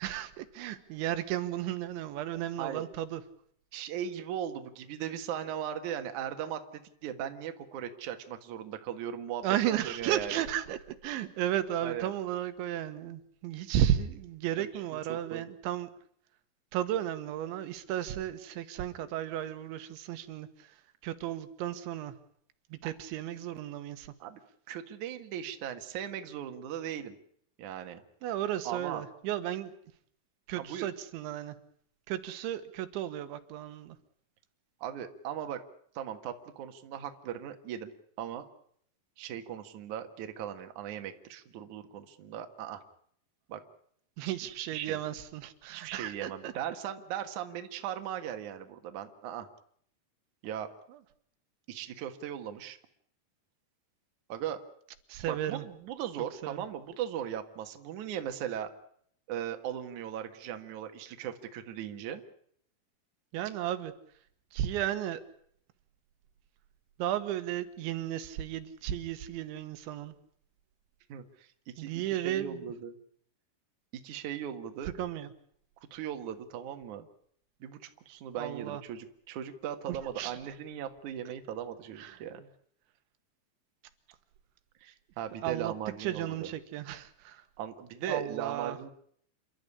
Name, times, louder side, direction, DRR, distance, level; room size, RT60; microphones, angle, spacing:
voice 1, 0.0-3.2 9.4-15.9 16.7-20.7 21.0-22.2 22.7-24.1 28.2-29.7 30.5-31.6 32.1-34.0 44.2-46.5 50.9-51.0 55.1-55.6 56.4-56.6 63.3-63.9 64.5-65.2 67.0-70.2 71.8-72.6 75.0-75.3 78.3-78.8 79.9-80.4 82.0-82.2 85.4-85.7 86.0-87.4 88.1-88.8, right 11 dB, 85° right, 10 dB, 3.7 m, -34 dB
voice 2, 2.6-2.9 3.7-6.6 7.0-10.3 11.8-12.1 14.6-14.7 15.1-15.5 22.8-22.9 24.2-24.4 24.7-27.2 27.6-28.0 28.6-29.0 30.6-30.9 34.8-35.6 35.9-37.9 38.2-38.5 39.2-42.8 43.5-43.6 44.2-45.0 45.7-49.5 50.4-50.7 51.7-52.8 54.3-54.6 55.3-58.7 59.3-62.2 71.1-71.5 71.8-72.9 73.9-74.9 75.9-77.1 77.6-77.8 78.1-82.5 84.8-86.5 87.6-88.9, right 9 dB, 55° right, 6 dB, 2.5 m, -38 dB
28.5 x 12.5 x 9.9 m, 0.67 s
omnidirectional pair, 5.1 m